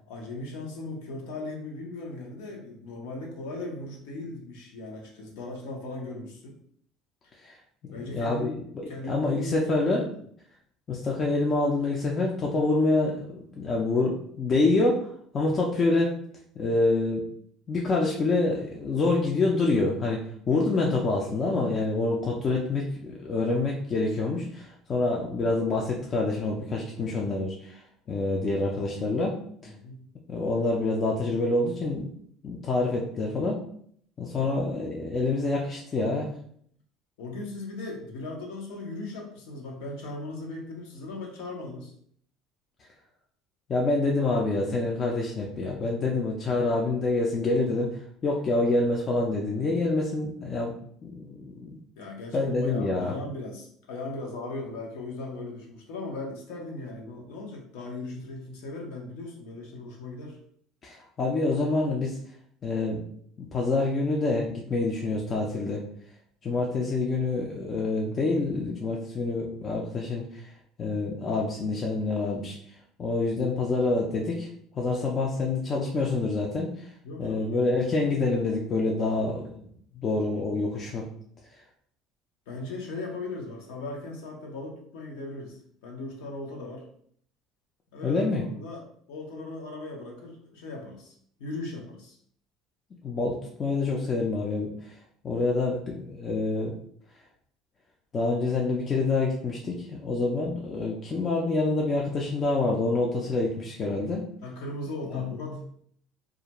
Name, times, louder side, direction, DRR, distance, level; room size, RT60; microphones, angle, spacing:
voice 1, 0.1-6.6 7.9-9.7 10.0-10.1 29.6-30.1 34.4-34.5 37.2-41.9 52.0-60.4 77.0-77.6 82.5-86.9 87.9-88.8 89.1-92.2 104.4-105.6, left 2 dB, 85° left, 0 dB, 0.8 m, -38 dB
voice 2, 7.8-10.0 10.9-16.2 16.5-17.2 17.7-20.2 20.5-29.4 29.6-29.7 30.3-32.1 32.4-33.6 34.2-36.3 43.7-50.7 51.0-51.8 52.3-53.2 60.8-62.2 62.6-63.0 63.4-65.8 66.4-70.5 70.8-74.5 74.7-76.9 77.2-79.7 79.9-81.0 81.5-81.6 88.0-88.5 93.0-95.0 95.2-96.7 98.1-104.2 105.1-105.3, left 3 dB, 35° left, -2 dB, 0.4 m, -27 dB
2.4 x 2.1 x 2.9 m, 0.63 s
supercardioid pair, 105°, 0 cm